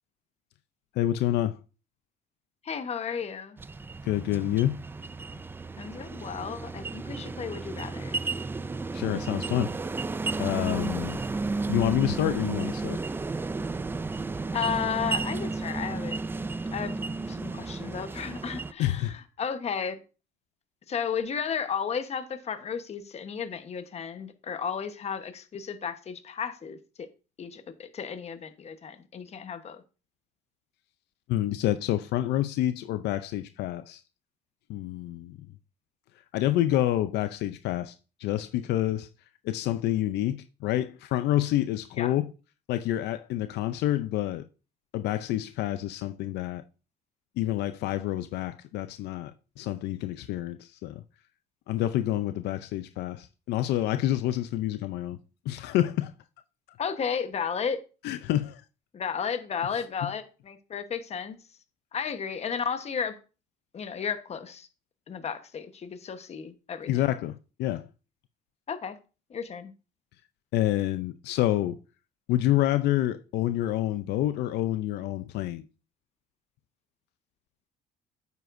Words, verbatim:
Hey, what's going on? Hey, how are you? Good, good. And you? I'm doing well. I think we should play Would You Rather. Sure, it sounds fun. Um, you want me to start or you want to start? Uh, I can start. I have it. I have some questions up. Okay. So, would you rather always have the front row seats to any event you attend, or always have exclusive backstage passes to each of to any event you attend, and you can't have both? Hmm, you said so front row seats or backstage pass? Hmm. I definitely go backstage pass just because it's something unique, right? Front row seat is Yeah. cool, like you're at in the concert, but a backstage pass is something that even like five rows back, that's not something you can experience. So I'm definitely going with the backstage pass. And also I could just listen to the music on my own. Okay, valid. Valid, valid, valid. Makes perfect sense. I agree. And then also you're, you know, you're up close in the backstage. You can still see everything. Exactly. Yeah. Okay, your turn. And so, would you rather own your own boat or own your own plane?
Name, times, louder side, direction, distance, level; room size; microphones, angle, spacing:
voice 1, 1.0-1.6 4.0-4.8 8.9-9.8 10.4-11.2 11.7-13.0 18.8-19.2 31.3-34.0 34.7-35.4 36.3-37.9 38.2-39.1 39.4-42.3 42.7-44.4 44.9-46.6 47.4-51.0 51.7-55.2 55.5-56.1 58.0-58.6 66.9-67.9 70.5-71.8 72.3-75.6, left 13 dB, 80° left, 0.5 m, -28 dB
voice 2, 2.6-3.6 5.8-8.2 14.5-16.2 16.7-17.0 17.3-20.0 20.9-27.1 27.4-29.8 42.0-42.1 56.8-57.8 58.9-61.4 61.9-63.1 63.7-64.7 65.1-67.0 68.7-69.0 69.3-69.7, left 7 dB, 40° left, 1.1 m, -33 dB
sound 1, 3.6-18.7, right 3 dB, 15° right, 0.3 m, -33 dB
9.4 x 8.0 x 2.6 m
cardioid pair, 110°, 17 cm